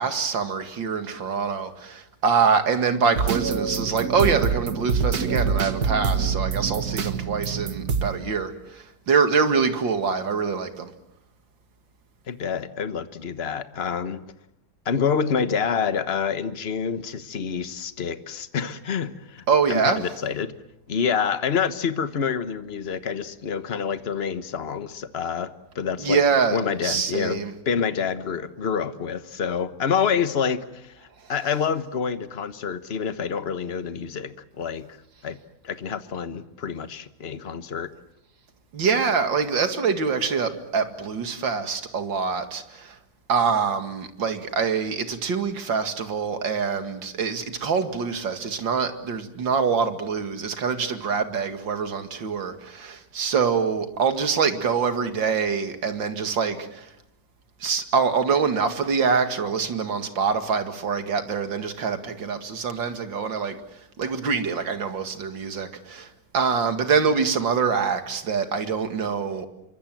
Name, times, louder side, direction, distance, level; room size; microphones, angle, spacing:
voice 1, 0.0-10.9 19.5-20.0 26.0-27.5 38.7-43.0 43.3-56.9 57.6-63.6 64.0-69.5, right 5 dB, 90° right, 2.8 m, -25 dB
sound 1, 3.2-8.3, right 5 dB, 60° right, 2.1 m, -26 dB
voice 2, 12.3-14.2 14.8-20.5 20.9-26.2 26.5-34.9 35.2-35.4 35.6-37.9, left 6 dB, 35° left, 1.3 m, -27 dB
27.5 x 24.0 x 7.6 m
omnidirectional pair, 2.0 m